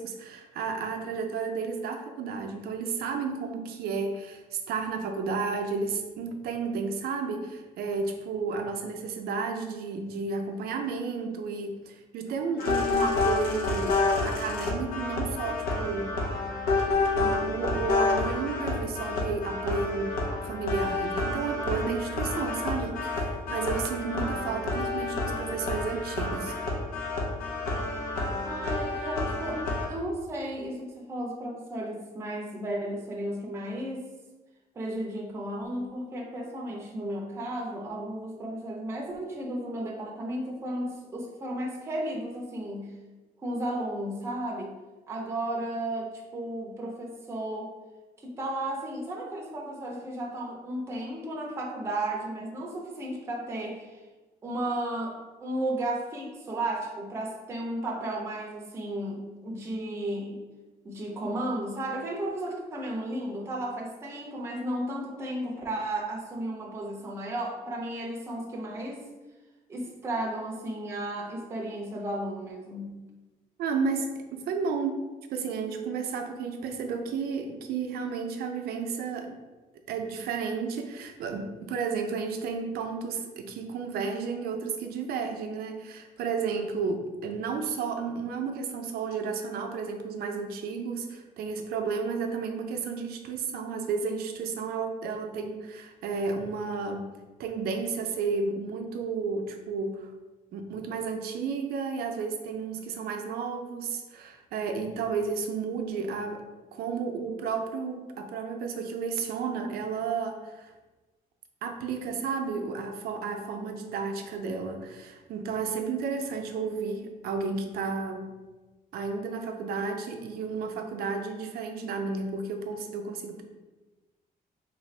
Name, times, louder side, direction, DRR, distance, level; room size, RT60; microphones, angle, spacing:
voice 1, 0.0-16.1 16.9-26.6 73.6-75.0 75.3-79.4 79.9-97.1 97.4-100.1 100.5-106.4 106.7-110.7 111.6-118.3 118.9-123.4, right 5 dB, 85° right, 5 dB, 0.5 m, -32 dB
sound 1, 12.6-29.9, left 3 dB, 85° left, 0.7 m, -29 dB
voice 2, 28.5-34.1 34.7-42.9 43.4-44.7 45.1-47.7 48.2-54.0 54.4-60.4 60.8-69.1 69.7-73.0, right 1 dB, 15° right, -2 dB, 0.5 m, -34 dB
3.5 x 2.5 x 3.1 m, 1.2 s
cardioid pair, 180°, 15 cm